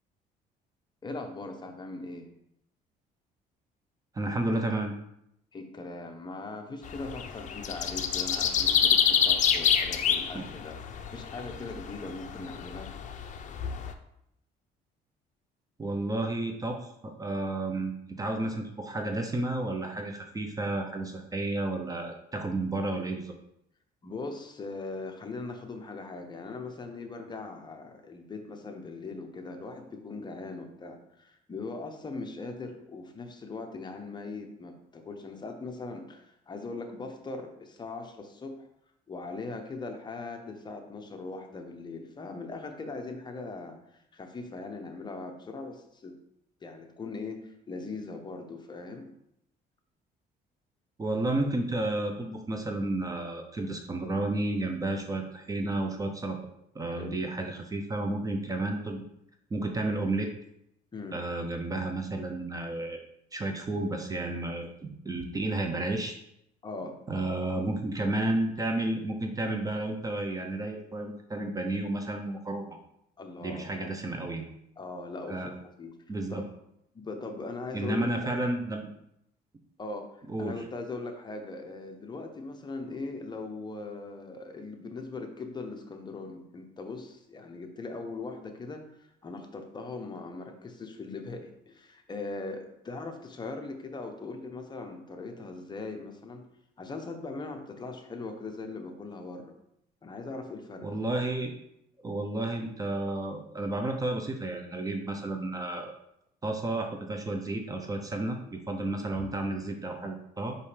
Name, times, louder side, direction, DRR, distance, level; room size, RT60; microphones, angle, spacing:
voice 1, 1.0-2.3 5.5-10.8 11.1-12.9 24.0-38.7 39.1-46.2 46.6-49.1 56.9-57.2 60.9-61.2 66.6-66.9 73.2-73.9 74.8-75.9 76.3-76.5 76.9-78.4 79.8-96.4 96.8-99.5 100.0-100.9, left 3 dB, 25° left, 4 dB, 0.8 m, -40 dB
voice 2, 4.1-4.9 10.3-10.4 15.8-23.3 51.0-56.4 56.7-59.0 59.5-60.3 61.1-63.0 63.3-66.2 67.1-72.8 73.4-74.5 75.3-75.5 76.1-76.4 77.7-78.9 80.3-80.7 100.8-101.5 102.0-105.9 106.4-110.6, right 2 dB, 20° right, 5 dB, 0.6 m, -32 dB
sound 1, 6.8-13.9, left 8 dB, 50° left, 0.5 m, -27 dB
5.4 x 5.2 x 3.3 m, 0.78 s
cardioid pair, 110°, 17 cm